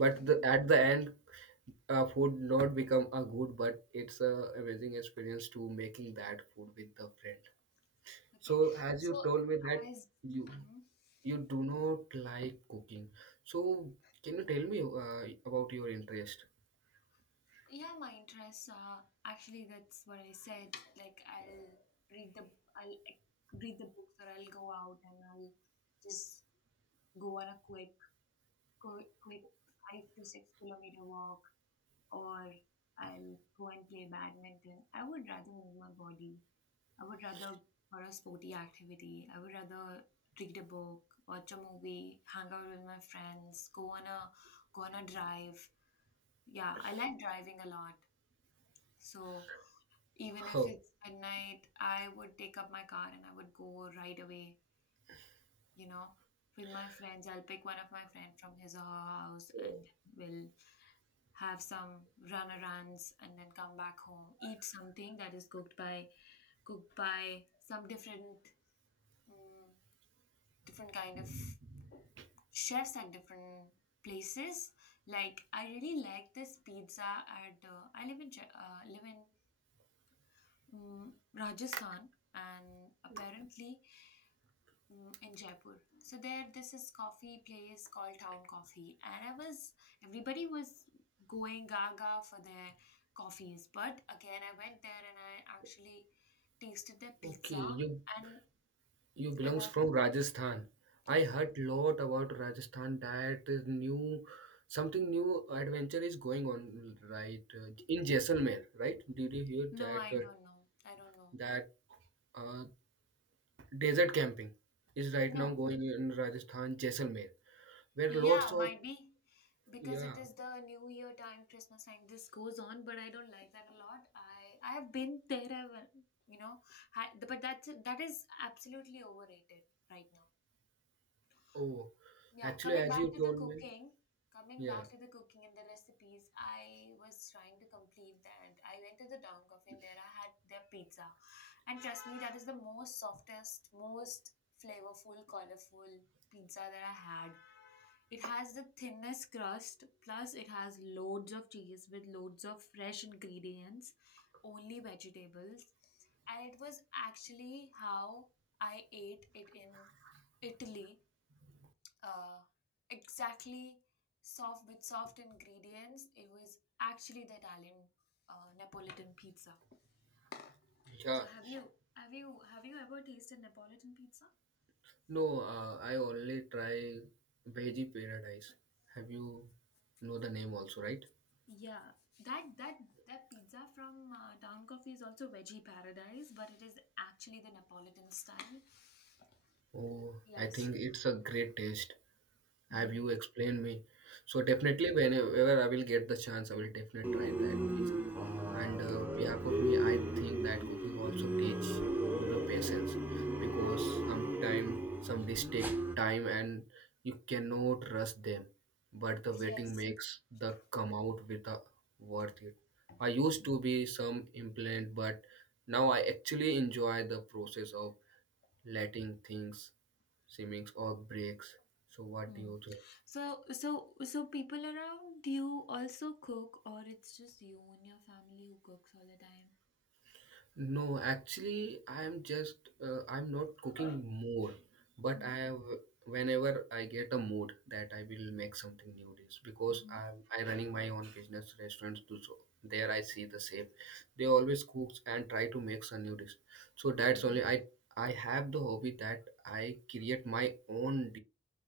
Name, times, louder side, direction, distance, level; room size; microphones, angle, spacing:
voice 1, 0.0-1.5 1.9-7.4 8.1-9.8 10.2-10.6 11.2-13.9 14.2-16.4 37.3-37.5 49.5-49.6 50.4-50.7 55.1-55.3 56.7-56.8 59.5-59.8 64.4-64.5 71.7-71.9 72.2-72.3 83.1-83.2 97.2-98.0 99.2-100.7 101.1-110.2 111.3-111.7 112.3-112.7 113.7-114.5 115.0-117.3 117.6-118.7 119.8-120.2 131.5-131.9 132.4-133.6 134.6-134.8 159.7-160.1 170.9-171.6 175.1-177.1 177.5-178.5 178.9-179.5 180.0-181.0 189.7-191.9 192.7-197.8 198.5-201.8 202.1-205.7 206.0-208.5 208.9-211.6 212.0-212.5 213.0-217.9 218.6-219.7 220.3-221.6 222.0-222.8 230.3-232.5 232.8-234.6 235.0-242.4 242.6-247.6 248.0-249.2 249.4-251.2, right 4 dB, 70° right, 0.5 m, -36 dB
voice 2, 9.6-10.0 10.5-10.8 17.7-23.1 23.5-25.5 26.0-26.4 27.1-27.9 28.8-29.4 29.8-31.4 32.1-32.6 33.0-36.4 37.0-37.6 37.9-40.0 40.4-41.0 41.3-45.7 46.5-48.0 49.0-49.8 50.2-50.8 51.0-54.5 55.8-56.1 56.6-60.9 61.3-68.5 69.3-69.8 70.7-71.5 71.9-72.1 72.5-73.7 74.0-79.3 80.4-80.5 80.7-82.1 82.3-84.3 84.9-90.8 91.2-96.3 96.6-97.8 98.1-98.4 99.4-99.7 101.1-101.2 107.8-107.9 109.7-111.3 115.3-115.5 118.1-129.6 129.9-130.3 131.5-131.6 132.3-133.9 134.3-144.2 144.6-146.0 146.3-155.6 156.3-158.3 158.6-159.9 160.4-161.0 162.0-162.5 162.9-163.8 164.2-167.9 168.3-169.6 170.3-170.5 170.8-174.3 181.5-189.2 190.3-190.7 192.7-193.0 198.6-198.8 209.3-209.7 210.4-210.6 212.9-213.0 213.4-213.5 222.3-229.5 233.8-234.0 235.1-235.4 239.7-240.0 247.1-247.4, left 4 dB, 50° left, 0.5 m, -46 dB
sound 1, 197.0-206.0, right 1 dB, 10° right, 0.3 m, -36 dB
4.6 x 2.0 x 2.3 m
head